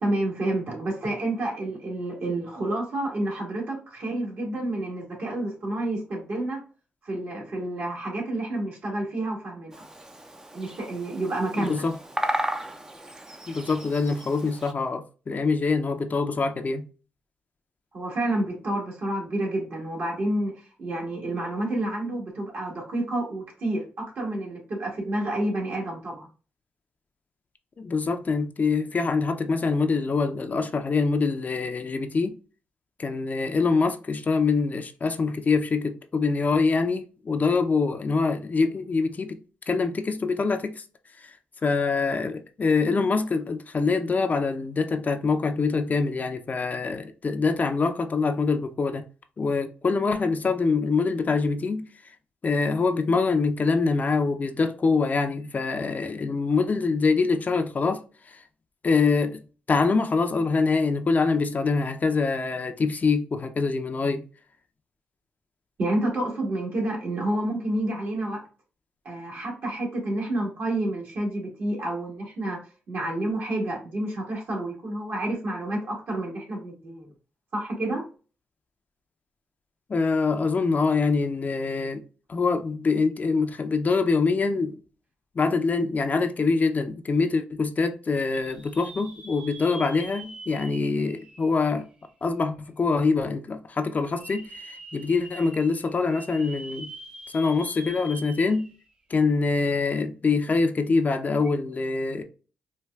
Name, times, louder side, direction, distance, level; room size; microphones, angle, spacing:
voice 1, 0.0-6.6 7.0-9.8 10.5-11.8 17.9-26.3 65.8-68.5 69.1-72.6 72.9-77.1 77.5-78.0, right 1 dB, 60° right, 1.7 m, -29 dB
Bird vocalization bird call bird song, 9.7-14.7, right 1 dB, 15° right, 0.5 m, -34 dB
voice 2, 11.5-11.9 13.5-16.8 27.8-32.3 33.0-39.4 39.7-40.8 41.2-41.4 41.6-49.0 49.4-51.9 52.4-58.4 58.8-59.4 59.7-64.2 79.9-82.0 82.3-84.8 85.4-91.9 92.2-96.9 97.3-98.7 99.1-102.2, left 4 dB, 40° left, 0.5 m, -24 dB
sound 1, 88.3-92.3 92.8-92.9 94.0-98.9 99.3-99.4 101.3-101.5, right 1 dB, 30° right, 1.2 m, -44 dB
4.4 x 2.3 x 2.3 m
supercardioid pair, 60°, 4 cm